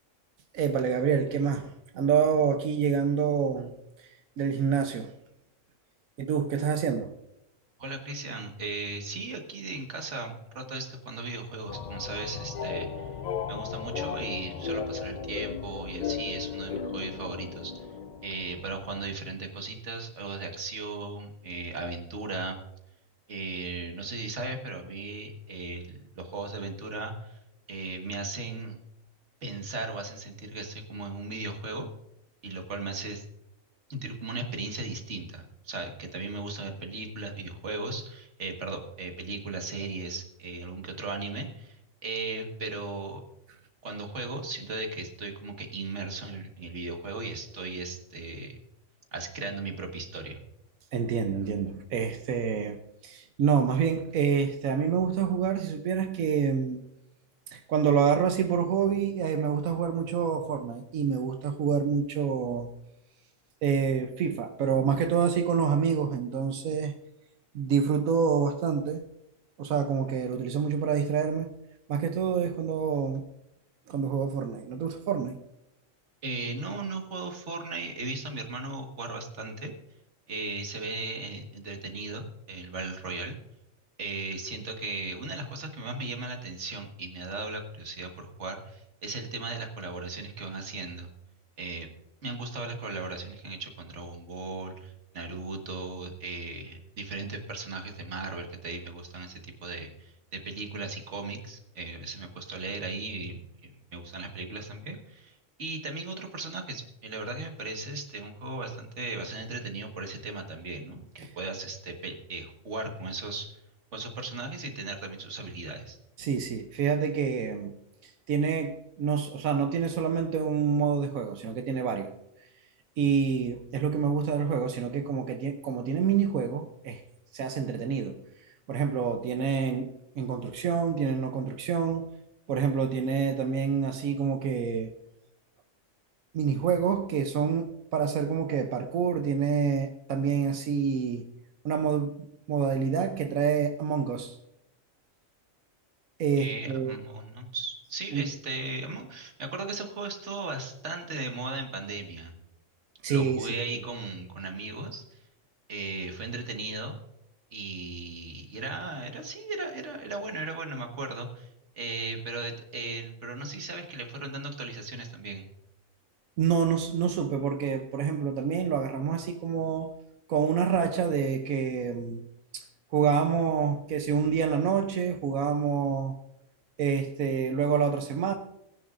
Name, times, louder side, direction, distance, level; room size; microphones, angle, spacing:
voice 1, 0.5-5.1 6.2-7.1 50.9-56.8 57.5-62.7 63.6-66.9 67.5-69.0 69.6-71.5 71.9-73.3 73.9-75.4 111.2-111.3 116.2-117.7 118.0-122.1 123.0-127.0 127.3-128.2 128.7-132.1 132.5-134.9 136.3-141.3 141.6-142.2 142.5-144.4 146.2-146.9 148.1-148.2 153.0-153.5 166.4-169.9 170.3-172.3 172.5-176.2 176.8-178.3, right 7 dB, 90° right, 1.2 m, -27 dB
voice 2, 7.8-13.1 13.5-17.9 18.2-22.6 23.3-27.4 27.7-28.8 29.4-31.9 32.4-33.3 33.9-43.2 43.8-48.6 49.1-50.4 76.2-79.7 80.3-83.4 84.0-91.1 91.6-91.9 92.2-113.6 113.9-116.0 146.4-152.3 153.1-155.2 155.7-157.0 157.5-161.5 161.8-165.4, right 3 dB, 60° right, 1.9 m, -37 dB
sound 1, 11.7-19.1, left 7 dB, 60° left, 0.4 m, -36 dB
18.5 x 10.0 x 2.5 m
omnidirectional pair, 1.4 m